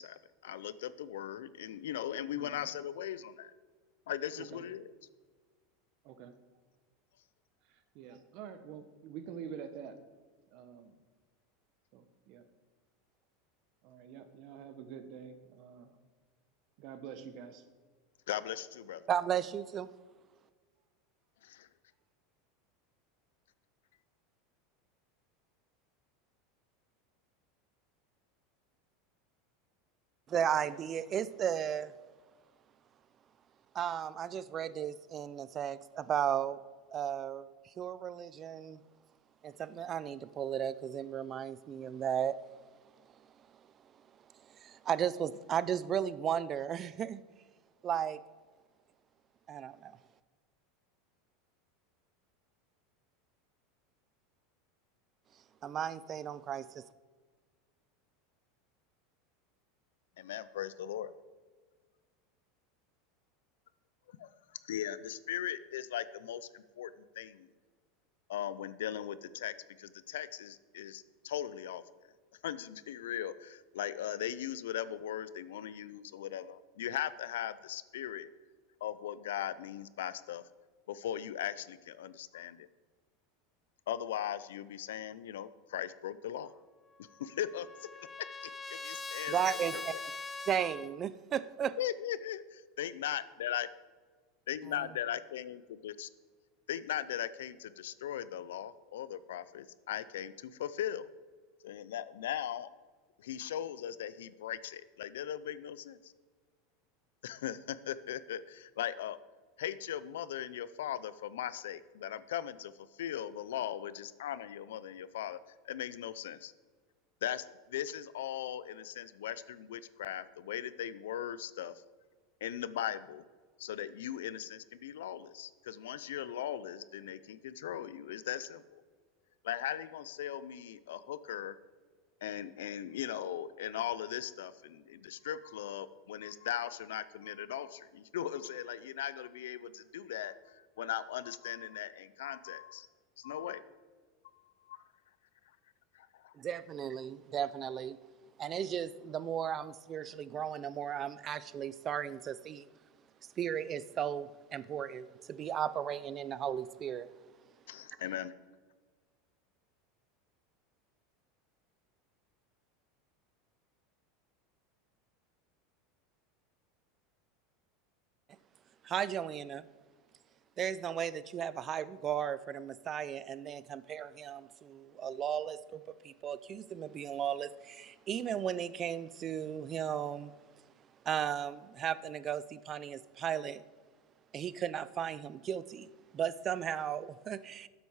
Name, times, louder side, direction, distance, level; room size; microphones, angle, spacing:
voice 1, 0.0-3.5 4.1-4.8 18.3-19.0 21.4-21.7 60.2-61.1 64.2-64.3 64.6-66.9 67.2-67.5 68.3-71.8 72.4-78.3 78.8-80.4 80.9-82.7 83.9-86.5 87.2-88.1 88.4-89.6 89.9-90.0 91.8-93.7 94.5-96.1 96.7-101.1 101.6-102.7 103.2-106.1 107.2-109.2 109.6-112.7 113.0-115.4 115.6-116.5 117.2-121.8 122.4-123.2 123.6-128.8 129.4-131.6 132.2-142.9 143.2-143.6 144.7-144.8 145.9-146.3 157.7-158.3, left 11 dB, 90° left, 0.5 m, -39 dB
voice 2, 2.3-2.7 4.4-4.6 6.0-6.3 7.7-10.0 10.5-10.9 11.9-12.5 13.8-16.0 16.8-17.6, right 8 dB, 55° right, 1.2 m, -47 dB
voice 3, 19.1-19.9 30.3-31.9 33.7-36.6 36.9-38.8 39.4-42.4 44.4-47.2 47.8-48.2 49.5-50.0 55.6-56.8 89.3-89.9 90.5-91.8 94.8-94.9 146.4-148.0 148.4-152.7 153.4-157.1 168.8-169.7 170.6-180.3 181.0-183.6 184.3-185.9 186.1-187.7, right 9 dB, 30° right, 0.5 m, -35 dB
Trumpet, 87.0-90.9, left 3 dB, 15° left, 0.7 m, -42 dB
12.5 x 8.0 x 4.8 m
supercardioid pair, 130°, 0 cm